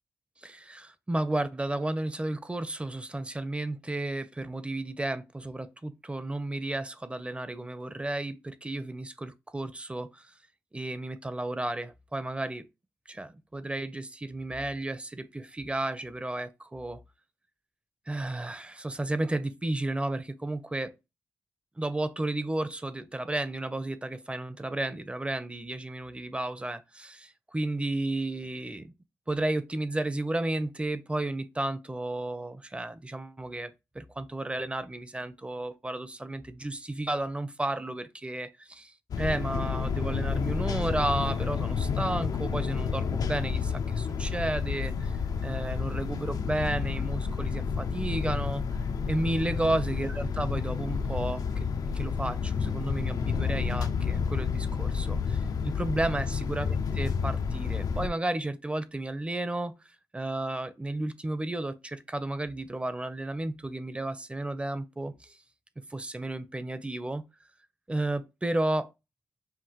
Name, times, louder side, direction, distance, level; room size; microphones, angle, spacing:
voice 1, 0.4-10.3 10.7-12.7 13.1-17.0 18.1-20.9 21.8-28.9 29.3-48.6 49.1-51.7 51.9-59.7 60.1-65.4 65.9-67.2 67.9-68.9, right 1 dB, 15° right, 0.6 m, -33 dB
sound 1, 39.1-58.1, left 6 dB, 65° left, 0.5 m, -30 dB
5.8 x 2.4 x 2.9 m
cardioid pair, 65°, 7 cm